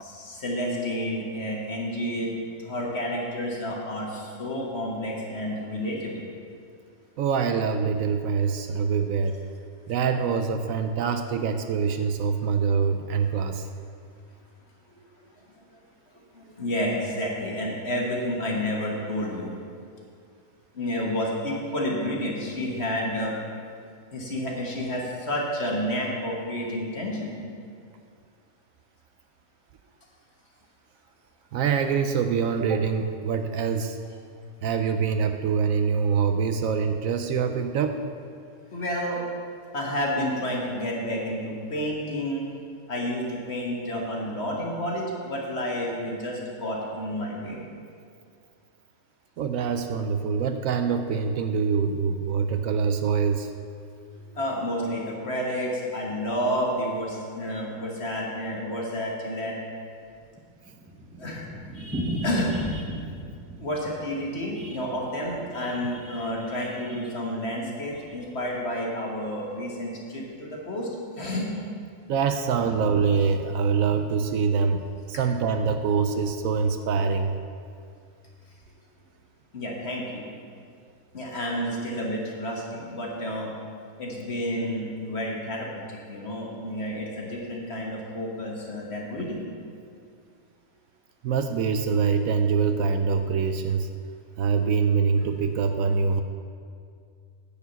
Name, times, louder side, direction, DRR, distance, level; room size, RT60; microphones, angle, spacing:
voice 1, 0.0-6.3 9.7-9.9 14.9-15.0 15.5-15.8 16.3-19.5 20.7-23.3 24.1-27.4 38.7-39.2 39.7-42.4 42.9-47.6 54.4-59.6 61.2-61.4 61.7-62.9 63.6-70.9 71.1-71.5 72.6-72.7 79.5-80.3 81.1-83.5 84.0-89.5, equal, 45° left, -2 dB, 1.7 m, -30 dB
voice 2, 7.2-9.4 9.9-13.7 31.5-34.0 34.6-38.0 49.4-53.5 65.8-65.9 72.1-77.4 91.2-93.9 94.4-96.2, right 5 dB, 70° right, 7 dB, 0.9 m, -24 dB
Thunder, 60.2-66.3 66.5-66.6 66.9-67.0 67.3-67.4 67.9-68.3, equal, 5° right, 0.6 m, -36 dB
9.8 x 4.8 x 7.9 m, 2.3 s
omnidirectional pair, 1.5 m